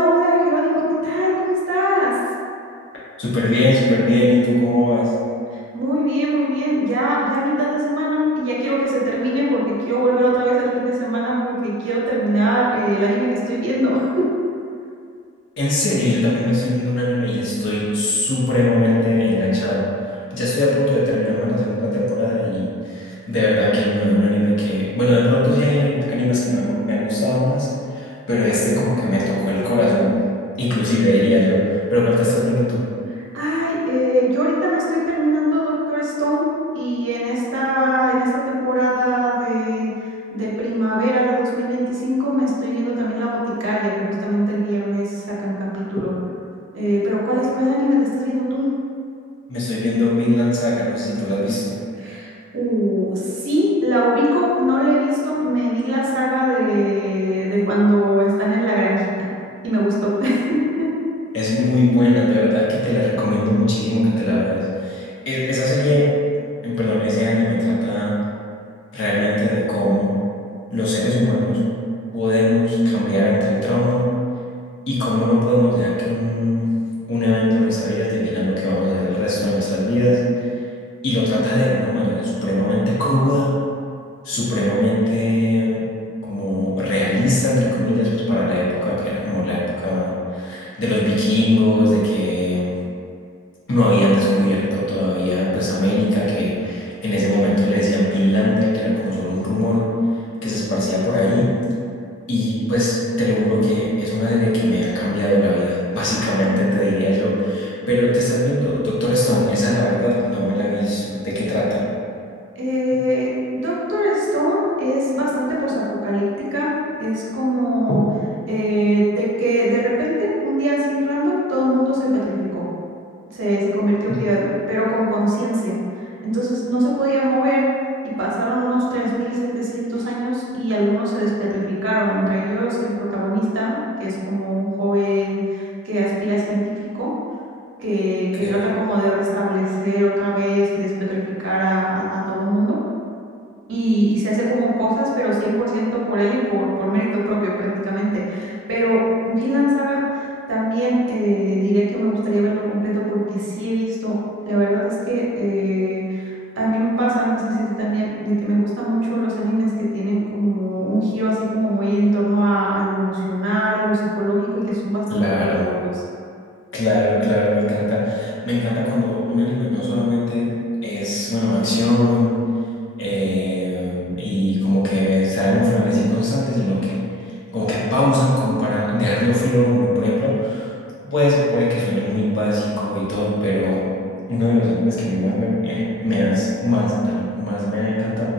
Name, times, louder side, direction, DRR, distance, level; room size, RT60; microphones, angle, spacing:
voice 1, 0.0-2.1 5.5-14.2 33.3-36.5 36.7-39.9 40.3-46.1 46.7-48.7 52.0-59.3 59.6-60.9 112.6-116.7 117.0-118.0 118.5-122.7 123.3-127.6 128.2-137.1 137.8-142.8 143.7-154.1 154.4-165.9, equal, 65° right, -6 dB, 0.5 m, -21 dB
voice 2, 3.2-5.1 15.6-30.2 30.6-32.8 49.5-51.8 61.3-66.1 66.6-68.2 68.9-70.1 70.7-71.6 72.1-74.1 74.9-76.7 77.1-80.5 81.0-83.5 84.2-85.9 86.2-92.7 93.7-99.9 100.4-101.5 102.3-111.9 124.1-124.2 138.4-138.7 165.1-165.7 166.7-170.5 170.8-172.3 173.0-177.0 177.5-180.7 181.0-183.9 184.3-188.3, left 1 dB, 65° left, -7 dB, 0.6 m, -20 dB
2.4 x 2.1 x 2.6 m, 2.3 s
head